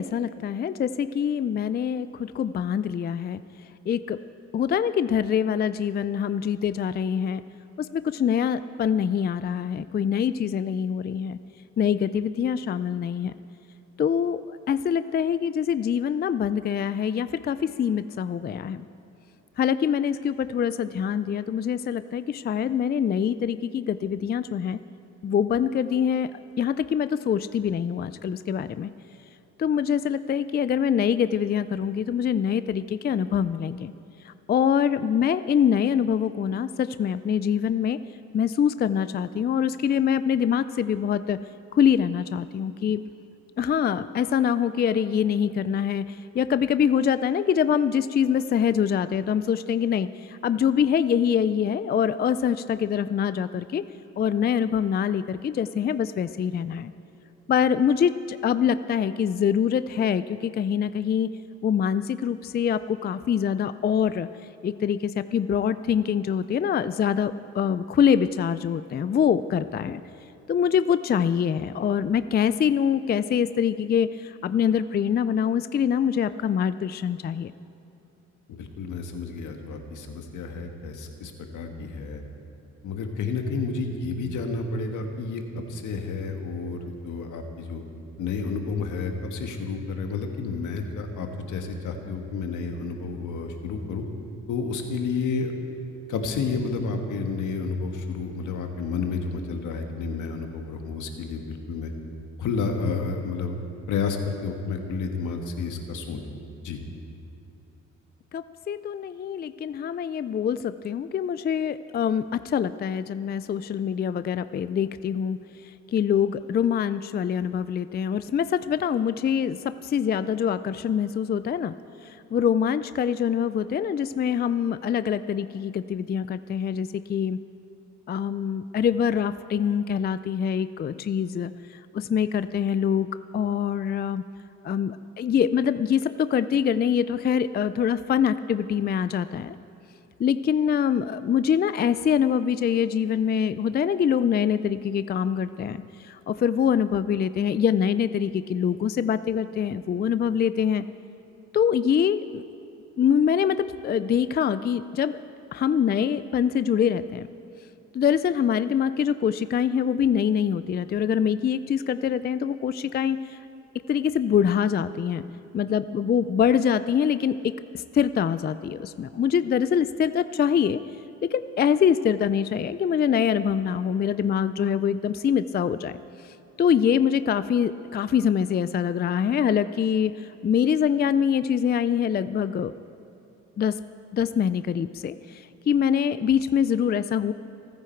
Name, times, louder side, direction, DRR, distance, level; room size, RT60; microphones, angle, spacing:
voice 1, 0.0-3.4 3.9-4.2 4.5-7.4 7.8-11.4 11.8-13.3 14.0-18.9 19.6-24.8 25.2-28.9 29.6-33.9 34.2-38.0 38.3-41.4 41.7-43.0 43.6-53.8 54.2-56.9 57.5-61.3 61.6-64.3 64.6-70.0 70.5-77.5 108.3-115.4 115.6-121.7 122.0-127.4 128.1-133.1 133.3-134.2 134.6-139.5 140.2-150.8 151.5-152.4 153.0-155.2 155.5-157.3 157.9-163.4 163.9-165.2 165.5-170.8 171.2-176.0 176.2-182.7 183.6-183.8 184.1-187.3, left 8 dB, 35° left, 14 dB, 0.4 m, -24 dB
voice 2, 78.5-82.2 82.8-87.8 88.2-94.0 94.5-95.5 96.1-101.9 102.4-103.6 103.9-104.2 104.4-106.2 106.6-106.8, left 4 dB, 80° left, 4 dB, 1.7 m, -30 dB
28.5 x 9.7 x 4.5 m, 2.9 s
cardioid pair, 90°, 30 cm